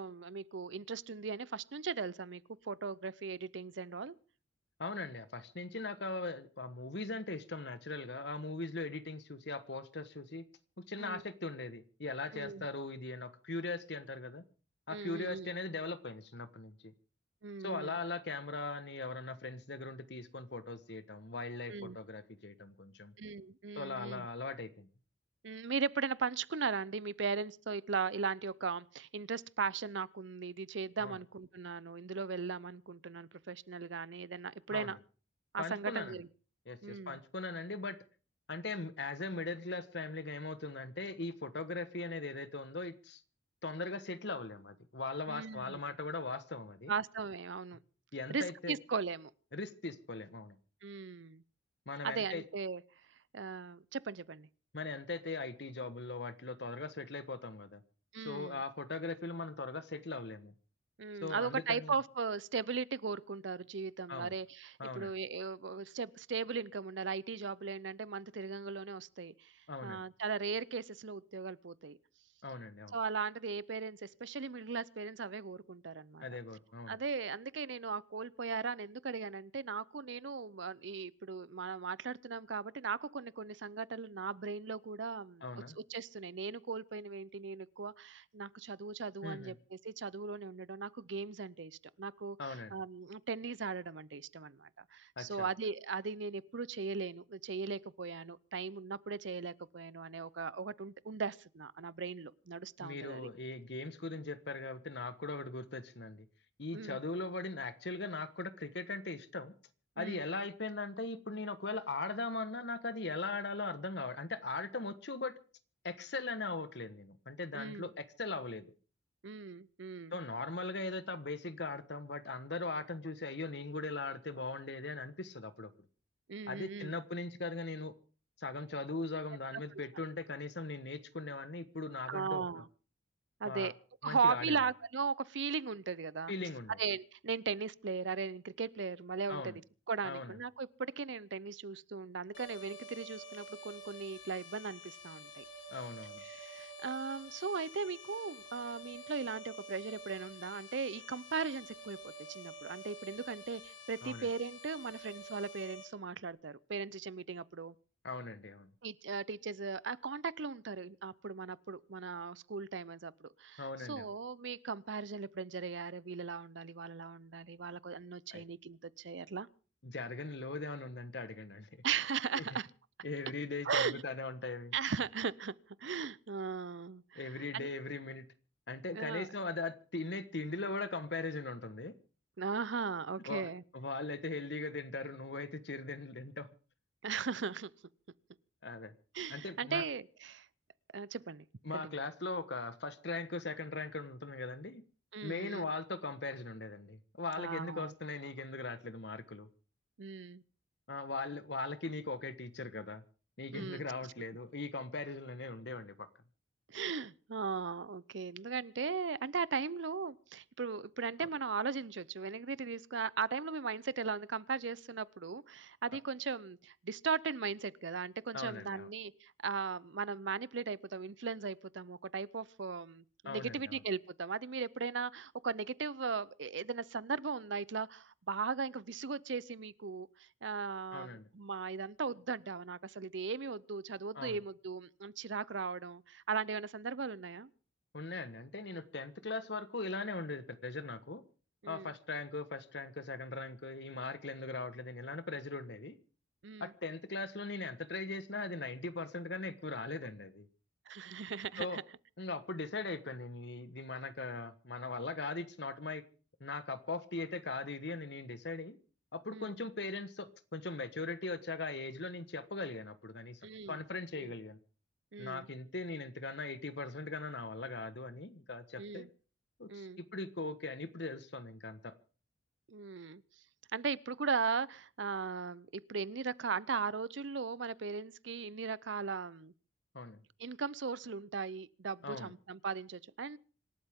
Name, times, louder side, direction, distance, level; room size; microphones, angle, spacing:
voice 1, 0.0-4.2 11.0-11.2 12.3-12.7 14.9-15.5 17.4-18.0 21.7-22.0 23.2-24.3 25.4-35.0 35.5-36.3 36.8-37.2 45.3-45.8 46.9-47.8 48.3-49.3 50.8-51.4 52.0-52.8 53.3-54.5 58.1-58.6 61.0-69.5 69.8-72.0 72.9-76.2 76.9-85.4 85.8-103.3 106.7-107.0 110.0-110.2 117.5-117.9 119.2-120.2 126.3-126.9 132.1-132.7 133.4-133.7 134.0-136.3 136.8-139.6 139.9-145.4 146.2-157.8 158.8-169.5 171.8-172.7 173.6-174.0 174.7-175.5 175.8-177.7 178.9-179.3 182.4-183.6 187.0-187.7 189.1-190.5 190.9-191.4 191.7-192.0 195.1-195.7 197.4-197.9 200.0-200.4 203.5-203.8 206.7-230.1 230.4-237.5 241.6-241.9 246.4-246.7 250.9-251.8 259.3-259.5 263.4-263.8 264.2-264.3 265.1-265.5 268.8-269.1 269.7-270.0 272.7-273.2 273.7-279.5 280.4-283.4, right 5 dB, 75° right, 0.7 m, -38 dB
voice 2, 4.8-10.4 10.9-14.4 14.9-16.9 17.6-23.1 23.7-24.9 31.0-31.2 34.7-35.0 35.6-36.2 36.7-38.0 38.5-43.2 43.6-46.9 48.1-48.8 49.5-50.6 51.9-52.4 54.7-57.8 58.2-60.5 61.2-61.9 64.1-64.3 64.8-65.1 69.7-70.0 72.4-72.9 76.2-77.0 85.4-85.8 89.2-89.5 92.4-92.7 95.2-95.5 102.8-106.3 106.6-109.5 110.0-115.4 115.8-118.7 120.1-125.7 126.5-127.9 128.4-132.6 133.4-133.7 134.0-134.6 136.3-136.8 139.3-139.6 140.0-140.3 145.7-146.2 154.0-154.3 158.0-158.7 163.6-164.1 168.3-168.4 169.8-171.8 172.3-172.4 173.0-174.7 177.1-178.3 178.7-181.9 183.3-186.5 188.6-188.9 189.3-189.8 191.6-194.8 195.2-199.5 200.9-203.0 203.4-206.1 218.3-218.9 223.2-223.8 230.9-231.2 234.1-234.4 237.9-241.2 241.7-245.9 246.6-250.5 251.6-251.8 252.2-256.0 256.4-258.8 259.1-263.4 263.7-264.6 265.2-269.1 269.6-271.9 279.9-280.2 282.0-282.3, left 3 dB, 60° left, 1.4 m, -40 dB
sound 1, 142.3-155.9, right 1 dB, 85° left, 4.3 m, -50 dB
26.5 x 12.5 x 3.7 m
head